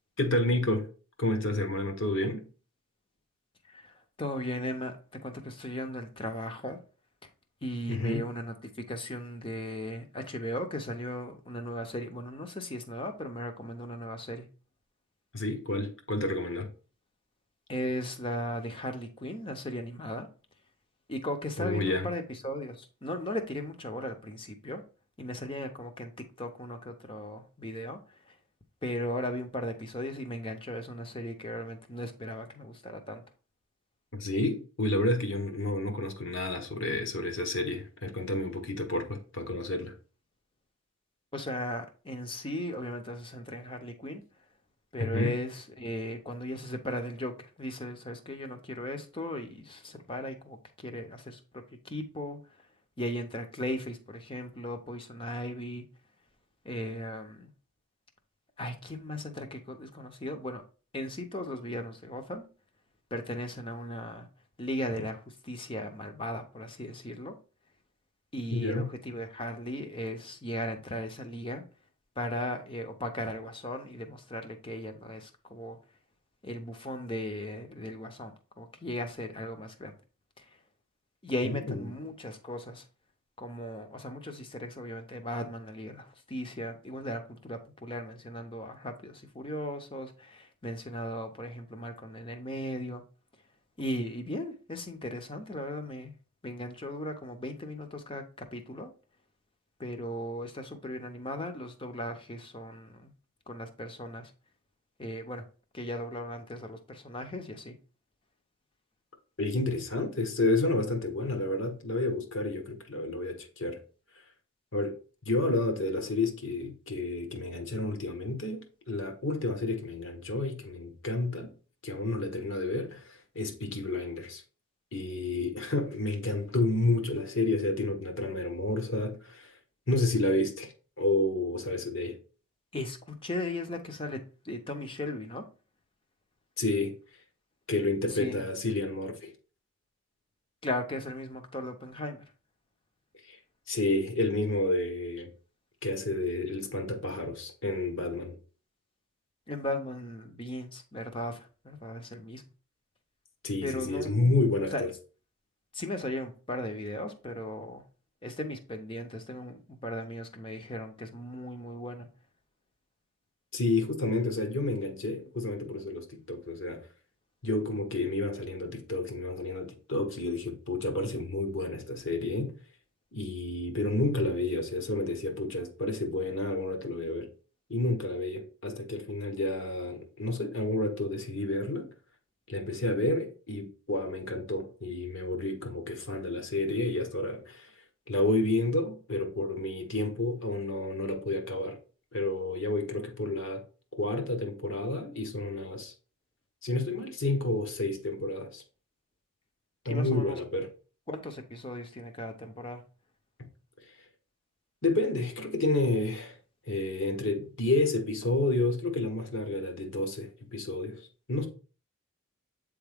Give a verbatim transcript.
¿Qué tal, Nico? ¿Cómo estás, hermano? ¿Todo bien? Todo bien, Emma. Te cuento que estoy llegando al trabajo y me llegó Ujú. una notificación de H B O que salió una nueva serie. Bueno, no sé si es nueva, pero me recomendó una nueva serie. ¿Sí? ¿Cuál? ¿Cuál te recomendó? Es la de Harley Quinn, la serie animada. Y como que estaba Oh, viendo un par ya. de episodios. No, no le tiré mucha bola al principio y me salía como que en TikTok uno que otro video. Pero ahora vi un par de episodios y me enganchó. Es una serie que realmente no esperaba que me gustara tanto. ¿Sí? Uy, la verdad es que yo no, no conozco nada sobre, sobre esa serie. A ver, cuéntame un poquito, porfa, para conocerla. O sea, en sí, obviamente se centra en Harley Quinn, pero Ujú. es eh, cuando ella se separa del Joker. Dice, ¿sabes qué? Yo no quiero esto y se separa y como que quiere hacer su propio equipo. Y ahí entra Clayface, por ejemplo, Poison Ivy. eh, um, ay, ¿quién más entra que co- desconocido? Bueno, en sí todos los villanos de Gotham pertenecen a una Liga de la Justicia malvada, por así decirlo. Y el Ya. objetivo de Harley es llegar a entrar a esa liga para eh, opacar al Guasón y demostrarle que ella no es como el bufón de, del Guasón, como que llega a ser algo más grande. Y ahí meten Uh, muchas cosas, como, o sea, muchos easter eggs, obviamente, de Batman, la Liga de la Justicia, igual de la cultura popular, mencionando a Rápidos y Furiosos, mencionado, por ejemplo, Malcolm en el medio. Y, y bien, es interesante, la verdad me, me enganchó, dura como veinte minutos cada capítulo, pero está súper bien animada. Los doblajes son con las personas, eh, bueno, que ya doblaron antes a los personajes y así. Oye, qué interesante. Este, suena bastante buena, la verdad. La voy a buscar y yo creo que la, la voy a chequear. A ver, yo hablándote de las series que, que, que me engancharon últimamente, la última serie que me enganchó y que me encanta, que aún no la he terminado de ver, es Peaky Blinders. Y me encantó mucho la serie, o sea, tiene una trama hermosa. No sé si la viste o sabes de ella. Escuché de ella es la que sale de Tommy Shelby, ¿no? Sí, que lo Sí, interpreta Cillian Murphy. claro que es el mismo actor de Oppenheimer. Sí, el mismo de que hace de El Espantapájaros en Batman. En Batman Begins, verdad, verdad, es el mismo. Sí, sí, Pero sí, no, es muy buen o actor. sea, sí me salieron un par de videos, pero es de mis pendientes. Tengo un, un par de amigos que me dijeron que es muy, muy buena. Sí, justamente, o sea, yo me enganché justamente por eso de los TikToks, o sea, yo como que me iban saliendo TikToks y me iban saliendo TikToks y yo dije, pucha, parece muy buena esta serie, y pero nunca la veía, o sea, solo me decía, pucha, parece buena, algún rato lo voy a ver, y nunca la veía, hasta que al final ya, no sé, algún rato decidí verla, la empecé a ver y ¡buah! Me encantó, y me volví como que fan de la serie, y hasta ahora la voy viendo, pero por mi tiempo aún no, no la pude acabar. Pero ya voy creo que por la cuarta temporada y son unas, si no estoy mal, cinco o seis temporadas. Está Y más o muy buena, menos, pero ¿cuántos episodios tiene cada temporada? depende. Creo que tiene eh, entre diez episodios. Creo que la más larga era de doce episodios. No,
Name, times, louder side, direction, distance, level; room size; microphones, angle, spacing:
voice 1, 0.2-0.9 1.2-2.4 7.9-8.3 15.3-16.7 21.6-22.1 34.1-39.9 45.1-45.3 68.5-68.8 81.4-81.9 109.4-113.8 114.7-115.0 115.3-121.5 121.8-124.4 124.9-129.6 129.9-130.7 131.0-132.2 136.6-136.9 137.7-139.3 143.2-143.4 143.7-145.3 145.8-148.4 153.4-154.9 163.5-166.9 167.4-172.5 173.1-177.3 177.7-181.9 182.5-187.7 188.1-191.8 192.1-193.6 193.9-195.9 196.6-198.6 199.8-200.7 204.8-206.4 206.7-211.5, left 2 dB, 65° left, 1.2 m, -30 dB
voice 2, 3.6-5.0 5.2-6.8 7.6-14.5 17.7-20.3 21.1-24.8 25.2-26.1 26.4-28.4 28.8-33.2 41.3-44.2 44.9-50.6 50.8-52.7 53.0-55.9 56.6-57.5 58.6-60.6 60.9-62.5 63.1-64.3 64.6-67.4 68.3-71.6 72.2-75.8 76.4-80.0 80.4-80.6 81.2-82.9 83.4-93.0 93.8-96.1 96.4-98.9 99.8-103.1 103.5-104.3 105.0-105.5 105.7-107.8 132.7-135.5 138.1-138.4 140.6-142.2 149.5-152.4 153.6-154.4 154.7-154.9 155.7-157.8 158.2-162.1 199.9-200.4 201.1-202.8, left 1 dB, 25° left, 0.7 m, -37 dB
8.3 x 3.5 x 3.5 m
head